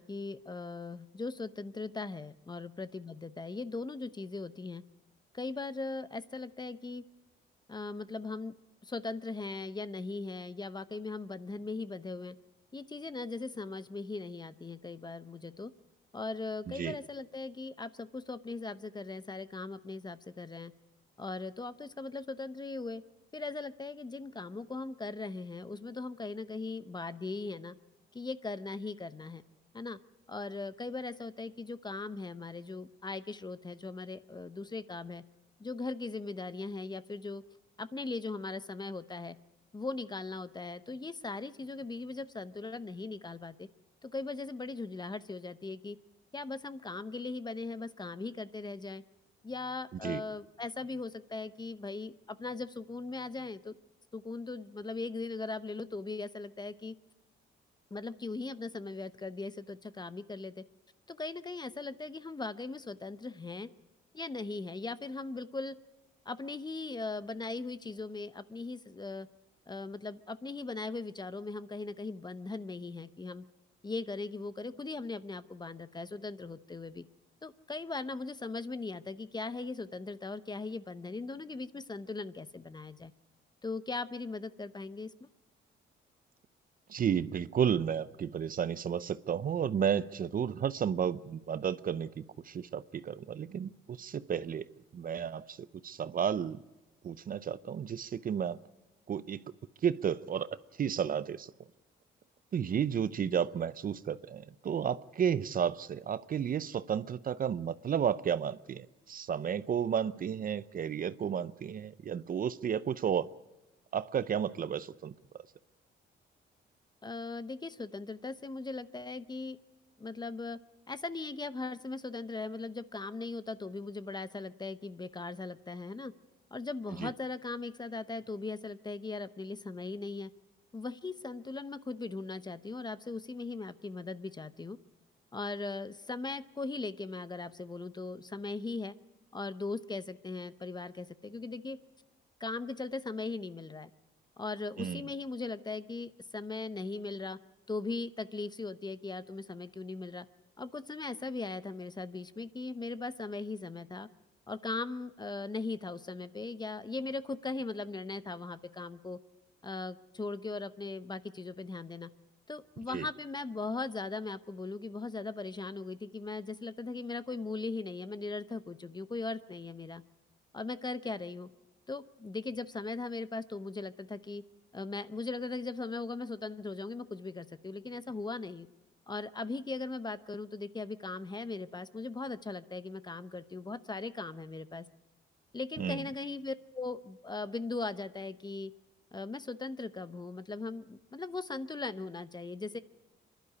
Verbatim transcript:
कि अ, जो स्वतंत्रता है और प्रतिबद्धता है, ये दोनों जो चीज़ें होती हैं, कई बार अ, ऐसा लगता है कि अ, मतलब हम स्वतंत्र हैं या नहीं हैं, या वाक़ई में हम बंधन में ही बंधे हुए हैं। ये चीज़ें ना जैसे समझ में ही नहीं आती हैं कई बार मुझे तो। और अ, कई बार जी, ऐसा लगता है कि आप सब कुछ तो अपने हिसाब से कर रहे हैं, सारे काम अपने हिसाब से कर रहे हैं, और तो आप तो इसका मतलब स्वतंत्र ही हुए। फिर ऐसा लगता है कि जिन कामों को हम कर रहे हैं, उसमें तो हम कहीं न कहीं बाध्य ही हैं ना, कि ये करना ही करना है, है ना? और कई बार ऐसा होता है कि जो काम है हमारे, जो आय के स्रोत हैं, जो हमारे अ, दूसरे काम हैं, जो घर की ज़िम्मेदारियाँ हैं, या फिर जो अपने लिए जो हमारा समय होता है, वो निकालना होता है। तो ये सारी चीज़ों के बीच में जब संतुलन नहीं निकाल पाते, तो कई बार जैसे बड़ी झुँझलाहट सी हो जाती है कि क्या बस हम काम के लिए ही बने हैं, बस काम ही करते रह जाएँ? या जी, अ, ऐसा भी हो सकता है कि भई अपना जब सुकून में आ जाएँ, तो सुकून तो मतलब एक दिन अगर आप ले लो तो भी ऐसा लगता है कि मतलब क्यों ही अपना समय व्यर्थ कर दिया, इससे तो अच्छा काम ही कर लेते। तो कहीं न कहीं ऐसा लगता है कि हम वाक़ई में स्वतंत्र हैं या नहीं हैं, या फिर हम बिल्कुल अपने ही अ, बनाई हुई चीज़ों में, अपनी ही स अ अ, मतलब अपने ही बनाए हुए विचारों में हम कहीं न कहीं बंधन में ही हैं कि हम ये करें कि वो करें, खुद ही हमने अपने आप को बाँध रखा है स्वतंत्र होते हुए भी। तो कई बार ना मुझे समझ में नहीं आता कि क्या है ये स्वतंत्रता और क्या है ये बंधन? इन दोनों के बीच में संतुलन कैसे बनाया जाए? तो क्या आप मेरी मदद कर पाएँगे इसमें? जी, बिल्कुल, मैं आपकी परेशानी समझ सकता हूँ और मैं ज़रूर हर संभव मदद करने की कोशिश आपकी करूँगा। लेकिन उससे पहले मैं आपसे कुछ सवाल पूछना चाहता हूँ, जिससे कि मैं आपको एक उचित और अच्छी सलाह दे सकूँ। तो ये जो चीज़ आप महसूस कर रहे हैं, तो आपके हिसाब से आपके लिए स्वतंत्रता का मतलब आप क्या मानती हैं? समय को मानती हैं, करियर को मानती हैं या दोस्त या कुछ और? आपका क्या मतलब है स्वतंत्रता से? अ, देखिए, स्वतंत्रता से मुझे लगता है कि मतलब ऐसा नहीं है कि आप हर समय स्वतंत्र रहें, मतलब जब काम नहीं होता तो भी मुझे बड़ा ऐसा लगता है कि बेकार सा लगता है है ना? और जब जी, बहुत सारा काम एक साथ आता है तो भी ऐसा लगता है कि यार अपने लिए समय ही नहीं है। वही संतुलन मैं खुद भी ढूंढना चाहती हूँ, और आपसे उसी में ही मैं आपकी मदद भी चाहती हूँ। और अ, समय को ही लेके मैं अगर आपसे बोलूँ तो समय ही है, और दोस्त कह सकते हैं, परिवार कह सकते हैं, क्योंकि देखिए काम के चलते समय ही नहीं मिल रहा है। और उसी में हुँ, ही मुझे लगता है कि समय नहीं मिल रहा, तो भी तकलीफ सी होती है कि यार तुम्हें समय क्यों नहीं मिल रहा। और कुछ समय ऐसा भी आया था मेरे साथ बीच में कि मेरे पास समय ही समय था, और काम अ, नहीं था उस समय पे, या ये मेरा खुद का ही मतलब निर्णय था वहाँ पे काम को अ, छोड़ के और अपने बाकी चीज़ों पे ध्यान देना। तो जी, वहाँ पे मैं बहुत ज़्यादा, मैं आपको बोलूँ कि बहुत ज़्यादा परेशान हो गई थी कि मैं, जैसे लगता था कि मेरा कोई मूल्य ही नहीं है, मैं निरर्थक हो चुकी हूँ, कोई अर्थ नहीं है मेरा, और मैं कर क्या रही हूँ। तो देखिए, जब समय था मेरे पास तो मुझे लगता था कि अ, मैं मुझे लगता था कि जब समय होगा मैं स्वतंत्र हो जाऊँगी, मैं कुछ भी कर सकती हूँ, लेकिन ऐसा हुआ नहीं। और अभी की अगर मैं बात करूँ तो देखिए, अभी काम है मेरे पास, मुझे बहुत अच्छा लगता है कि मैं काम करती हूँ, बहुत सारे काम हैं मेरे पास। लेकिन कहीं न हुँ, कहीं फिर वो अ, बिंदु आ जाता है कि अ, मैं स्वतंत्र कब हूँ? मतलब हम मतलब वो संतुलन होना चाहिए। जैसे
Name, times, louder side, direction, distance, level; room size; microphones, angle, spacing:
voice 1, 0.0-4.8 5.3-7.0 7.7-8.5 8.8-12.3 12.7-15.7 16.1-20.7 21.2-23.0 23.3-27.7 28.1-29.4 29.7-30.0 30.3-35.2 35.6-37.4 37.8-39.4 39.7-43.7 44.0-46.0 46.3-49.0 49.4-53.8 54.1-56.9 57.9-60.6 61.1-63.7 64.1-65.8 66.3-69.3 69.7-73.4 73.8-77.0 77.4-83.1 83.6-85.3 117.0-119.6 120.0-120.6 120.9-126.1 126.5-130.3 130.7-134.8 135.3-138.9 139.3-141.8 142.4-143.9 144.4-147.4 147.7-150.3 150.6-154.1 154.5-159.2 159.6-162.1 162.5-170.0 170.5-171.5 171.9-174.4 174.7-178.7 179.1-184.9 185.5-188.7 189.1-192.8, left 3 dB, 20° left, 0.8 m, -39 dB
voice 2, 86.9-94.7 94.9-95.6 95.8-96.6 97.0-98.6 99.1-99.4 99.8-101.5 102.5-113.3 113.9-115.1 127.0-127.1 144.8-145.0 162.9-163.1 185.8-186.0, right 8 dB, 45° right, 0.6 m, -32 dB
25.5 x 11.5 x 9.4 m
cardioid pair, 90°, 20 cm